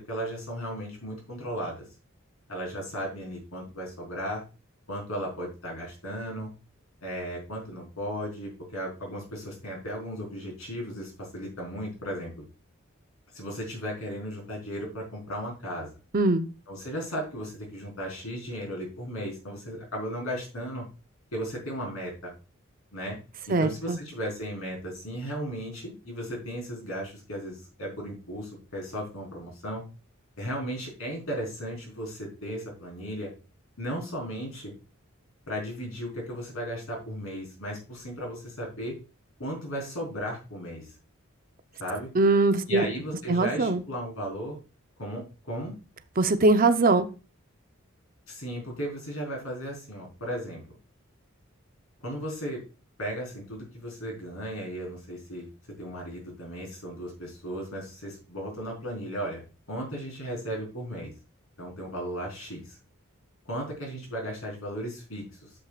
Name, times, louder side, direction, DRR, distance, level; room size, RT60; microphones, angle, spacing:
voice 1, 0.0-1.8 2.5-4.4 4.9-6.5 7.0-12.4 13.3-15.9 16.7-20.8 21.3-22.3 22.9-23.2 23.5-29.8 30.4-33.3 33.8-34.7 35.5-39.0 39.4-40.9 41.8-42.1 42.7-44.6 45.0-45.7 48.3-50.6 52.0-52.6 53.0-55.5 55.8-59.4 59.7-61.1 61.6-62.8 63.4-65.5, equal, 80° left, -1 dB, 4.4 m, -35 dB
voice 2, 16.1-16.5 23.5-24.0 42.1-42.9 43.3-43.8 46.2-47.1, right 3 dB, 40° right, 9 dB, 0.7 m, -22 dB
12.0 x 7.2 x 2.4 m, 0.32 s
head